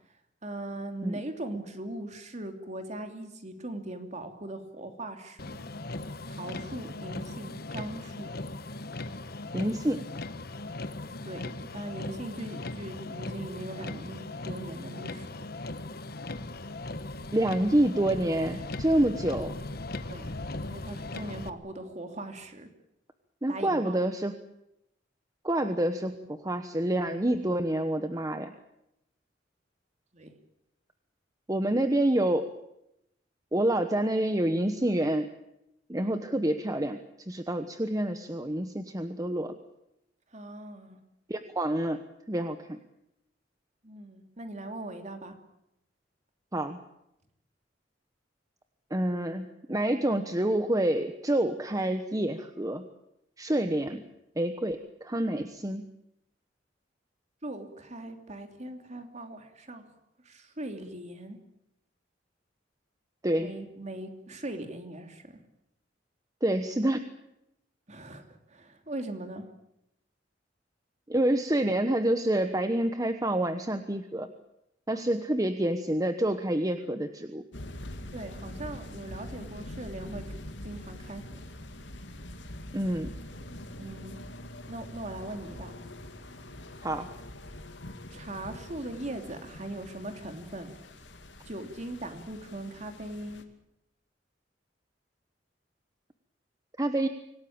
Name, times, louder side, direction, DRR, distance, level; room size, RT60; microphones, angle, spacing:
voice 1, 0.4-5.7 6.3-8.3 11.2-15.3 20.1-20.4 20.7-22.7 23.5-24.0 30.1-30.3 40.3-41.0 43.8-45.3 57.4-59.8 60.2-61.4 63.4-65.4 67.9-69.5 74.9-75.0 78.1-80.2 80.6-81.4 83.7-84.1 84.7-85.7 88.1-90.7 91.4-93.4, right 1 dB, 40° right, 6 dB, 3.0 m, -40 dB
Motor vehicle (road), 5.4-21.5, left 2 dB, 55° left, 1.3 m, -38 dB
voice 2, 9.5-10.0 17.3-19.5 23.4-24.3 25.4-28.5 31.5-32.5 33.5-35.3 35.9-39.5 41.3-42.0 42.3-42.8 46.5-46.8 48.9-52.8 53.4-54.0 54.4-55.9 63.2-63.5 66.4-67.1 71.1-74.3 74.9-77.4 82.7-83.1 86.8-87.1 96.8-97.1, right 1 dB, 20° right, 8 dB, 1.1 m, -27 dB
sound 1, 77.5-93.4, left 1 dB, 75° left, 2.6 m, -44 dB
25.5 x 18.0 x 8.8 m, 0.84 s
head